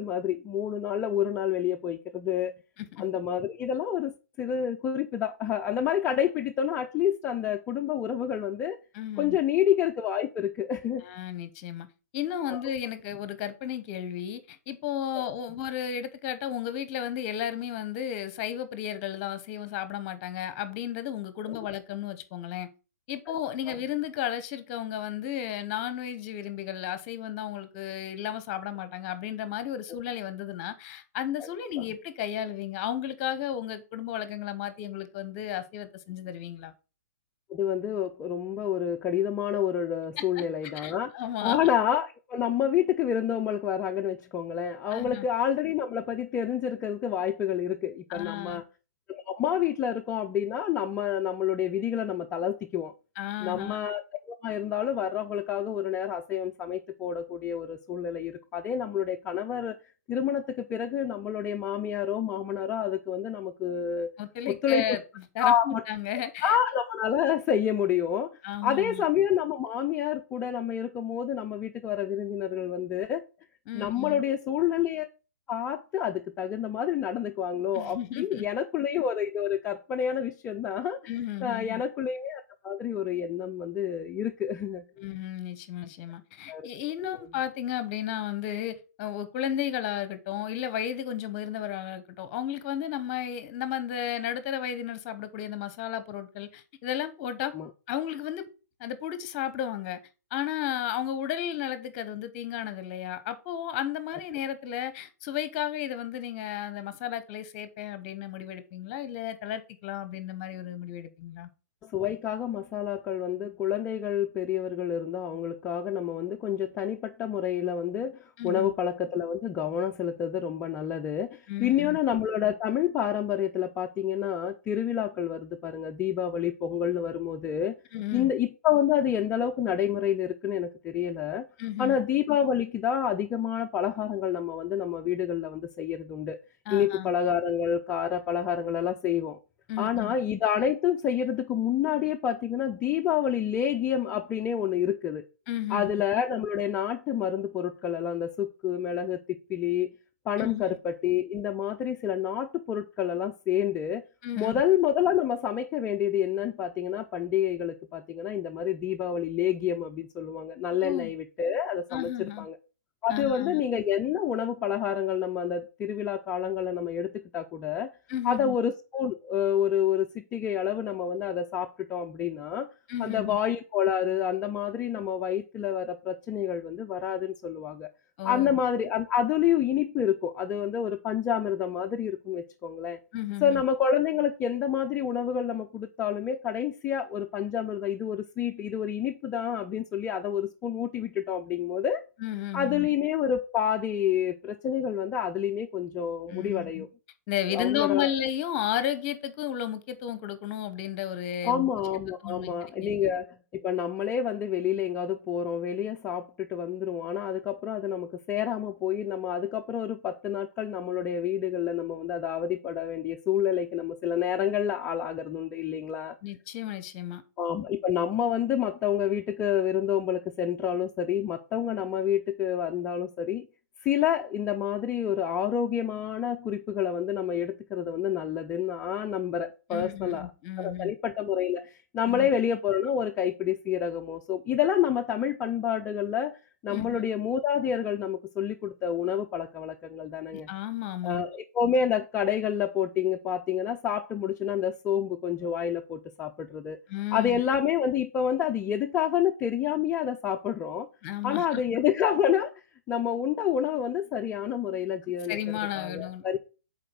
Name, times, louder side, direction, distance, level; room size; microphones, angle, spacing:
voice 1, 0.0-2.5 3.0-8.8 9.2-11.0 12.5-12.6 15.2-15.3 21.5-21.6 23.7-23.8 29.9-30.0 31.4-31.9 37.5-41.1 41.4-48.6 49.1-52.9 53.4-59.8 60.1-64.1 64.5-65.0 65.4-65.8 66.4-68.3 68.6-73.2 73.7-75.1 75.5-81.0 81.4-84.8 86.5-86.7 87.0-87.3 97.5-97.7 111.8-127.7 128.1-131.4 131.8-136.4 136.7-139.4 139.8-145.3 145.7-149.2 149.5-149.9 150.3-154.0 154.4-162.1 162.4-162.5 163.0-167.9 168.2-172.7 173.0-177.9 178.2-183.0 183.4-192.0 192.5-196.9 197.5-198.1 201.4-216.2 217.4-223.5 223.8-230.3 230.6-240.5 241.0-246.8 247.1-250.9 251.2-252.5 252.9-255.4 255.8-256.4, left 9 dB, 15° left, 0.4 m, -28 dB
voice 2, 8.9-9.4 11.0-11.9 12.1-22.7 23.1-36.7 40.4-40.5 40.7-41.6 44.9-45.3 48.1-48.6 53.2-53.8 64.2-65.0 65.3-66.6 68.4-69.0 73.7-74.2 77.7-78.4 81.1-81.8 85.0-97.5 97.9-98.5 98.8-100.0 100.3-111.5 118.4-118.7 121.5-122.0 127.9-128.3 131.6-132.0 136.7-137.1 139.7-140.1 145.5-145.9 150.4-150.6 154.2-154.6 160.8-161.1 161.9-162.5 163.1-163.6 168.1-168.6 172.9-173.4 178.2-178.6 183.1-183.6 192.2-192.9 196.3-196.9 197.3-201.7 202.2-202.5 202.8-202.9 216.2-217.2 229.7-230.9 232.1-232.3 236.7-237.0 240.3-241.2 246.9-247.4 251.0-251.6 255.3-256.4, left 11 dB, 35° left, 0.9 m, -33 dB
5.0 x 4.3 x 5.7 m
hypercardioid pair, 145°, 9 cm